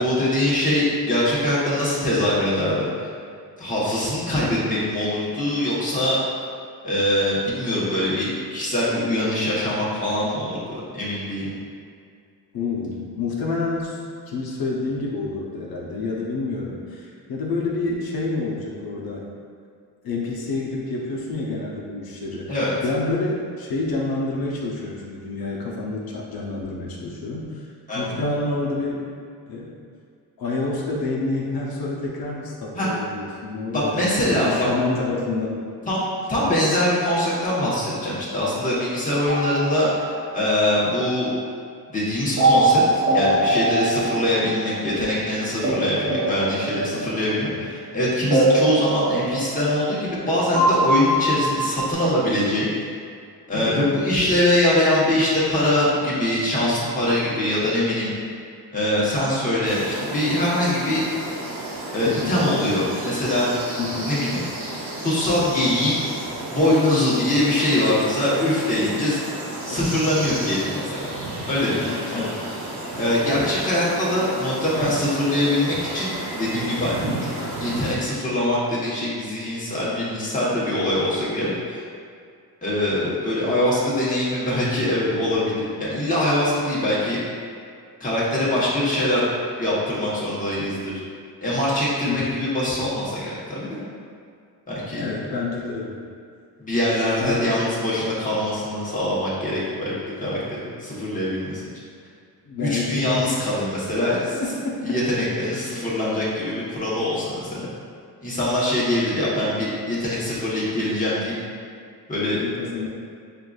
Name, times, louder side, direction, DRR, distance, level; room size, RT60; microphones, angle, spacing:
voice 1, 0.0-2.9 3.6-6.2 6.8-11.5 22.5-22.7 27.9-28.1 32.7-32.9 33.7-34.7 35.9-36.0 36.3-41.3 41.9-52.7 53.5-58.1 58.7-61.0 61.9-63.5 64.0-64.4 65.0-66.0 66.5-69.2 69.7-71.0 71.4-71.9 72.1-72.3 73.0-81.8 82.6-87.2 88.0-89.2 89.6-90.9 91.4-93.8 94.7-95.0 96.6-99.9 100.2-101.6 102.6-104.4 104.8-107.7 108.2-111.3 112.1-112.4, left 1 dB, 20° left, -8 dB, 1.1 m, -23 dB
voice 2, 12.5-14.0 14.3-19.2 20.0-22.5 22.8-27.7 27.9-29.1 29.5-29.8 30.4-34.1 34.4-35.6 53.5-53.9 62.0-62.4 63.8-64.1 68.8-68.9 69.7-69.8 71.7-72.4 92.1-92.4 94.9-96.0 97.2-97.5 102.4-103.4 104.4-104.8 105.8-105.9 112.3-112.9, left 3 dB, 65° left, -4 dB, 0.7 m, -28 dB
sound 1, 39.3-40.6 42.4-45.0 45.6-47.6 48.3-50.2 50.5-51.9, right 1 dB, 40° right, 0.6 m, -22 dB
sound 2, 59.7-77.9, right 1 dB, 80° right, 1.1 m, -32 dB
6.4 x 2.5 x 2.4 m, 2.3 s
wide cardioid pair, 155°, 40 cm